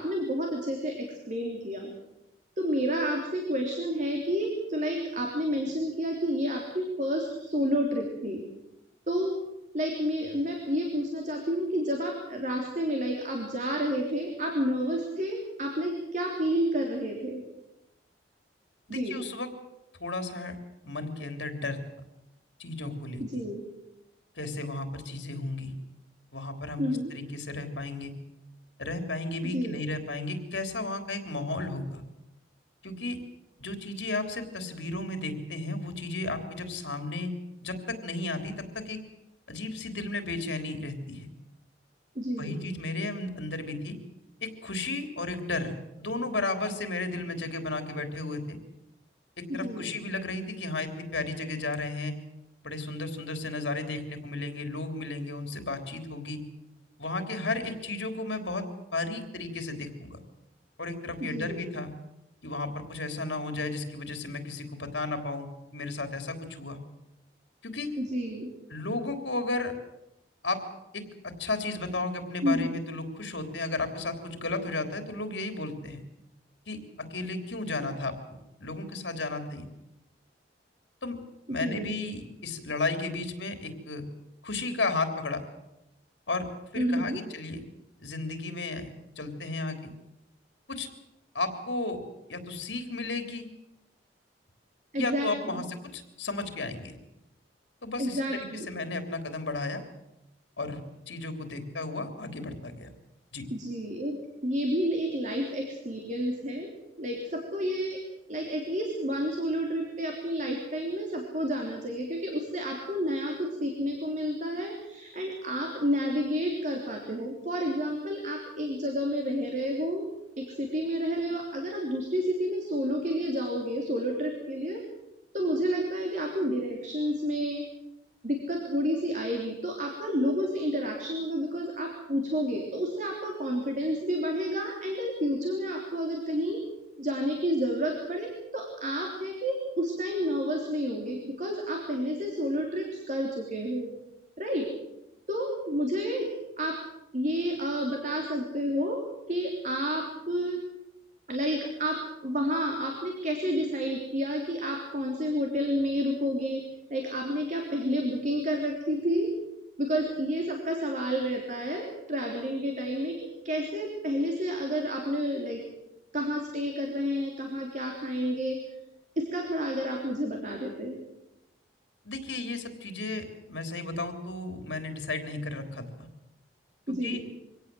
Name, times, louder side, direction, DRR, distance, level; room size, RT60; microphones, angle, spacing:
voice 1, 0.0-1.9 2.6-8.4 9.1-9.4 9.7-17.4 18.9-19.2 23.2-23.6 26.8-27.1 29.5-29.8 42.2-42.6 49.5-49.9 61.2-61.6 68.0-68.5 72.4-72.8 81.5-82.0 86.8-87.2 94.9-95.6 98.0-98.7 103.5-104.2 104.4-108.0 108.3-120.1 120.4-124.8 125.3-127.6 128.2-136.6 137.0-143.9 144.4-144.7 145.3-146.3 146.6-146.8 147.1-150.6 151.3-156.6 156.9-159.3 159.8-165.6 166.1-168.6 169.2-171.0 176.9-177.3, equal, 40° right, 1 dB, 3.5 m, -30 dB
voice 2, 18.9-19.5 20.0-20.5 20.8-21.8 22.6-23.4 24.3-25.7 26.3-26.8 27.1-28.1 28.8-32.0 32.8-33.2 33.6-37.3 37.6-39.0 39.5-41.3 42.4-43.9 44.4-48.6 49.4-52.1 52.6-56.4 57.0-58.6 58.9-60.2 60.8-61.9 62.4-65.5 65.7-66.8 67.6-67.9 68.7-69.7 70.4-70.6 70.9-76.0 76.7-78.1 78.6-79.6 81.0-81.2 81.5-84.0 84.4-85.5 86.3-86.5 86.7-87.6 88.0-88.9 89.1-89.9 90.7-90.9 91.3-92.0 92.3-93.5 95.0-97.0 97.8-99.8 100.6-102.9 103.3-103.5 172.0-176.1 176.9-177.2, left 2 dB, 80° left, 7 dB, 3.4 m, -34 dB
24.5 x 17.5 x 7.8 m, 0.89 s
head